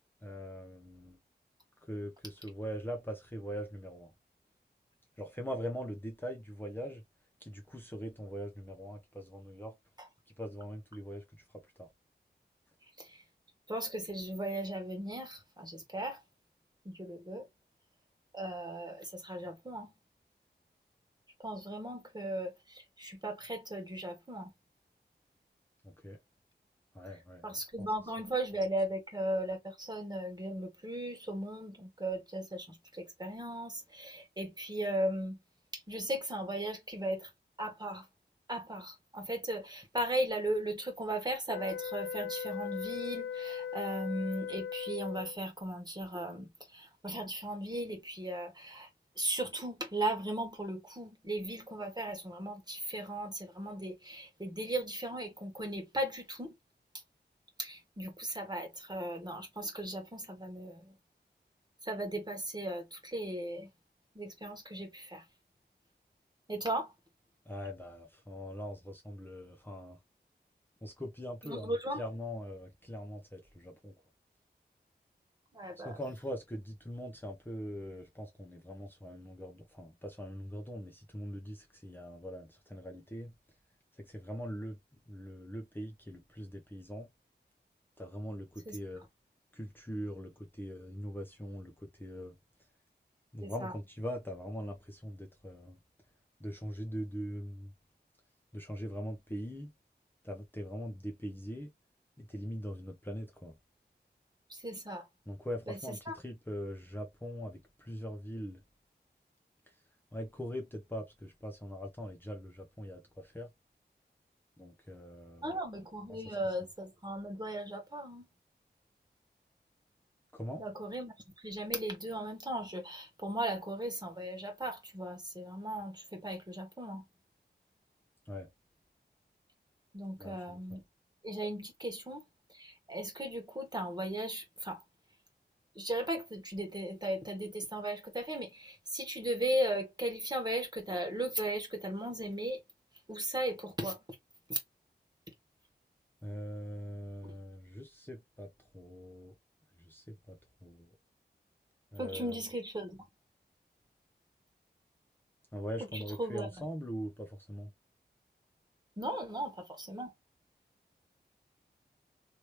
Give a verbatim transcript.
euh, que, que ce voyage-là passerait voyage numéro un. Genre, fais-moi vraiment le détail du voyage qui, du coup, serait ton voyage numéro un qui passe devant New York, qui passe devant même tous les voyages que tu feras plus tard. Je pense que c'est le voyage à venir, enfin j'espère, Dieu le veut. Euh, ça sera le Japon, hein. Je pense vraiment que je suis pas prête du Japon, hein. Ok. Ouais, ouais, Parce je que, bah, pense encore aussi. une fois, je vais aller avec euh, la personne euh, que j'aime le plus au monde, donc euh, déjà ça change toute l'expérience. Et puis, euh, je sais que c'est un voyage qui va être à part, à part. En fait, euh, pareil, là, le, le truc qu'on va faire, ça va être euh, faire différentes villes, euh, et puis on va faire, comment dire, euh, on va faire différentes villes, et puis euh, surtout, là, vraiment pour le coup, les villes qu'on va faire, elles sont vraiment différentes, c'est vraiment des, des délires différents et qu'on connaît pas du tout. Du coup, ça va être. Euh, non, je pense que le Japon, ça va me. Ça va dépasser euh, toutes les, les expériences que j'ai pu faire. Et toi? Ouais, bah, enfin, là, on se ressemble. euh, Enfin, on se copie un peu, On hein, se mais rejoint? clairement, euh, clairement, ça va être le Japon, quoi. Ouais, Parce bah. qu'encore une fois, ce que dit tout le monde, c'est un peu. euh, Je pense qu'on est vraiment sur la même longueur d'onde. Enfin, pas sur la même longueur d'onde, mais si tout le monde le dit, c'est qu'il y a voilà, une certaine réalité. C'est que c'est vraiment le, le, le pays qui est le plus dépaysant. T'as vraiment le C'est côté ça. euh, culture, le côté euh, innovation, le côté. euh, Donc C'est vraiment, ça. quand tu y vas, t'as vraiment l'impression d'être. euh, de changer de, de, de changer vraiment de pays. T'as- T'es vraiment dépaysé et t'es limite dans une autre planète, quoi. C'est ça. Donc ouais, Bah, franchement, c'est un petit ça. trip euh, Japon avec plusieurs villes. Ouais, Corée, peut-être pas, parce que je sais pas si on aura le temps. Et déjà, le Japon, il y a de quoi faire. Donc, euh, Ah non, mais non, ça Corée, serait euh, sympa. ça sera un autre voyage à part, hein. Comment? La Corée, moi, je ne ferai jamais les deux en même temps. Je, pour moi, la Corée, c'est un voyage à part, tu vois. C'est vraiment. Tu fais pas avec le Japon, hein. Ouais, Donc, ouais, je euh, suis d'accord. et j'avais une petite question. Est-ce que du coup, tu as un voyage. Enfin, je dirais pas que tu détestes, t'as, t'as détesté un voyage que tu as fait, mais si tu devais euh, qualifier un voyage que tu as, le voyage que tu as le moins aimé, où ça et pourquoi? Euh, je sais pas trop. Je sais pas trop. Faut que tu me Euh, dises quelque chose. un voyage Faut que qu'on tu aurait fait trouves. euh, ensemble ou pas forcément? Non, non, pas forcément.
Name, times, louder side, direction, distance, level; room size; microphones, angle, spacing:
voice 1, 0.2-1.2 1.8-4.1 5.2-7.0 7.4-9.8 10.3-11.9 25.8-26.2 26.9-27.9 67.4-70.0 70.8-73.9 75.8-83.3 83.9-84.8 85.1-87.1 88.0-89.0 89.5-92.4 93.3-95.8 96.4-97.7 98.5-99.7 100.2-101.7 102.2-103.6 105.3-108.6 109.7-109.8 110.1-113.5 114.6-115.6 116.1-116.4 120.3-120.6 128.2-128.5 130.2-130.8 146.2-148.5 148.7-149.3 149.8-150.9 151.9-152.4 155.5-157.7, equal, 10° left, 0.9 m, -42 dB
voice 2, 13.7-16.2 16.8-17.5 18.3-19.9 21.4-24.5 27.4-35.4 35.7-37.3 37.6-38.1 38.5-48.9 49.2-56.5 57.6-60.9 61.8-63.7 64.1-65.2 66.5-66.9 71.4-72.0 75.5-76.0 88.7-88.8 93.4-93.7 104.5-105.1 105.7-105.8 106.1-106.2 115.4-118.2 120.6-127.0 129.9-130.8 131.2-132.2 132.5-134.8 135.7-142.6 143.1-144.0 144.5-144.6 147.2-147.3 152.0-153.0 155.9-156.6 159.0-160.1, right 1 dB, 25° right, 1.5 m, -37 dB
sound 1, 41.5-45.4, left 8 dB, 90° left, 1.3 m, -39 dB
3.0 x 2.8 x 3.2 m
wide cardioid pair, 95°, 18 cm